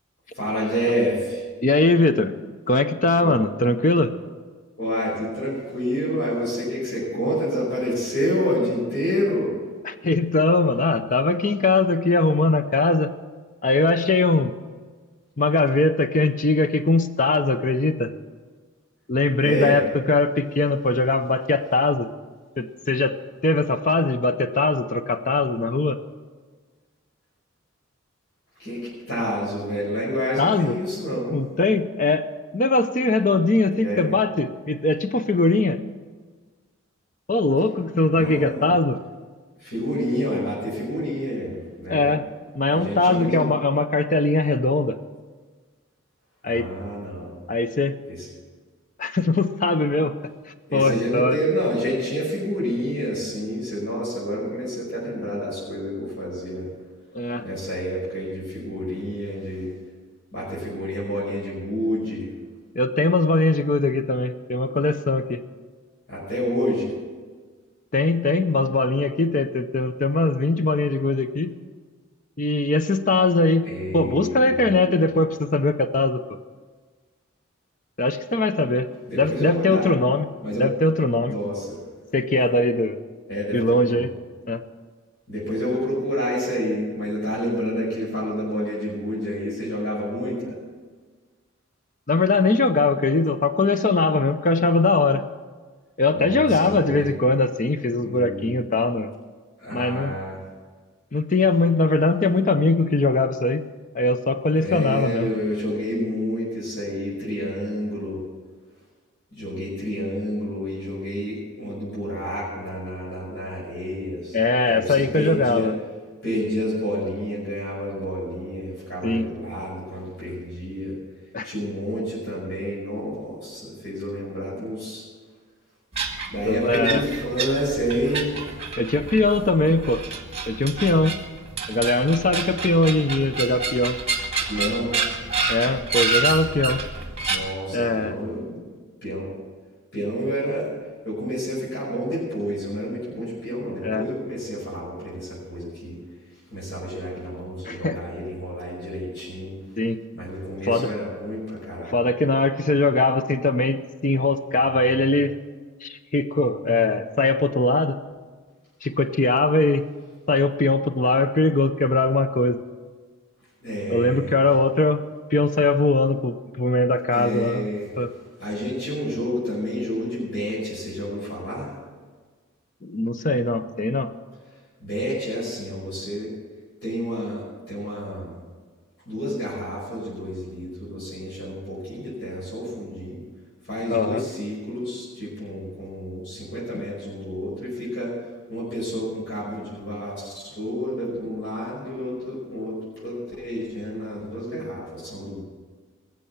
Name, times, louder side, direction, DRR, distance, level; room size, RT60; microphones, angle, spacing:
voice 1, 0.3-1.5 3.2-3.4 4.8-9.5 19.4-19.8 28.6-31.4 33.8-34.1 38.1-38.6 39.6-42.2 42.7-43.4 46.4-47.3 48.1-48.3 50.7-56.7 57.4-59.7 60.3-62.3 66.1-66.9 73.6-75.0 79.1-79.9 80.4-80.7 81.0-81.8 83.3-84.0 85.3-90.5 96.1-97.1 98.0-98.5 99.6-100.4 104.5-108.2 109.3-114.4 114.7-115.7 116.2-121.0 121.4-125.0 126.3-128.6 134.5-134.9 137.3-138.6 139.0-139.3 139.9-146.0 146.5-149.6 150.1-152.0 163.6-164.3 167.1-167.9 168.4-171.7 174.8-176.3 176.8-178.3 179.1-183.2 183.6-188.1 188.5-195.4, equal, 55° left, -7 dB, 5.6 m, -29 dB
voice 2, 1.6-2.3 2.7-4.1 9.8-13.1 13.6-14.5 15.4-18.1 19.1-19.8 20.1-22.1 22.6-23.2 23.4-26.0 30.4-30.7 31.3-35.8 37.3-39.0 41.9-42.2 42.5-45.0 46.4-46.7 47.5-47.9 49.0-50.1 50.7-51.4 57.1-57.5 62.8-65.4 67.9-71.5 72.4-73.7 73.9-76.2 78.0-78.9 79.2-80.3 80.6-81.3 82.1-83.0 83.5-84.1 84.5-84.6 92.1-95.2 96.0-99.1 99.7-100.1 101.1-103.6 103.9-105.3 114.3-115.8 119.0-119.3 121.3-121.5 126.5-127.0 128.8-130.0 130.5-131.1 131.7-134.0 135.5-136.8 137.7-138.2 143.8-144.1 147.7-148.0 149.8-150.0 150.7-150.9 151.9-155.3 155.8-158.0 158.8-159.8 160.3-162.6 163.9-165.0 165.3-167.7 168.0-168.1 172.8-174.1 183.9-184.2, left 2 dB, 40° left, 10 dB, 0.6 m, -21 dB
sound 1, 125.9-137.4, right 4 dB, 30° right, 1.3 m, -28 dB
19.0 x 7.7 x 7.1 m, 1.4 s
head